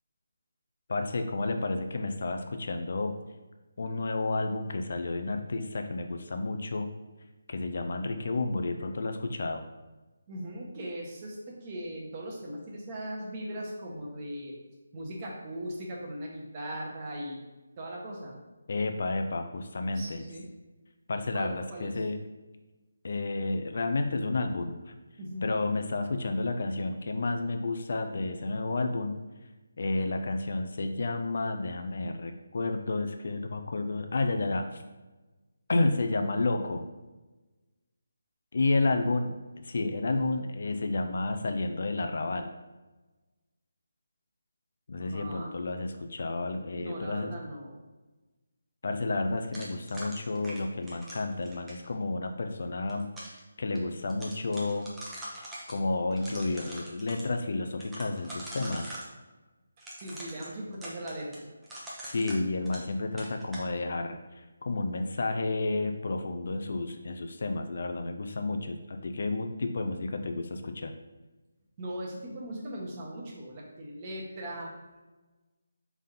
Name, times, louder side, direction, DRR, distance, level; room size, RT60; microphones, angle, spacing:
voice 1, 0.9-3.2 3.8-6.9 7.5-9.7 18.7-20.2 21.1-22.2 23.0-24.9 25.4-29.2 29.8-34.8 35.7-36.9 38.5-42.5 44.9-47.4 48.8-54.9 55.7-58.9 62.0-70.9, left 2 dB, 60° left, 6 dB, 0.4 m, -31 dB
voice 2, 10.3-14.5 14.9-17.4 17.8-18.4 19.9-20.5 21.3-21.9 25.2-25.5 38.8-39.0 45.0-45.5 46.8-47.8 58.5-58.7 60.0-61.5 71.8-74.7, right 1 dB, 25° right, -3 dB, 1.1 m, -39 dB
sound 1, 49.5-51.9 52.7-53.4 53.8-53.9 54.1-55.7 56.1-57.2 57.8-59.1 59.8-62.9 63.2-63.7, right 1 dB, 5° right, 0.7 m, -43 dB
4.0 x 3.5 x 3.7 m, 1.2 s
figure-of-eight pair, 160°, 0 cm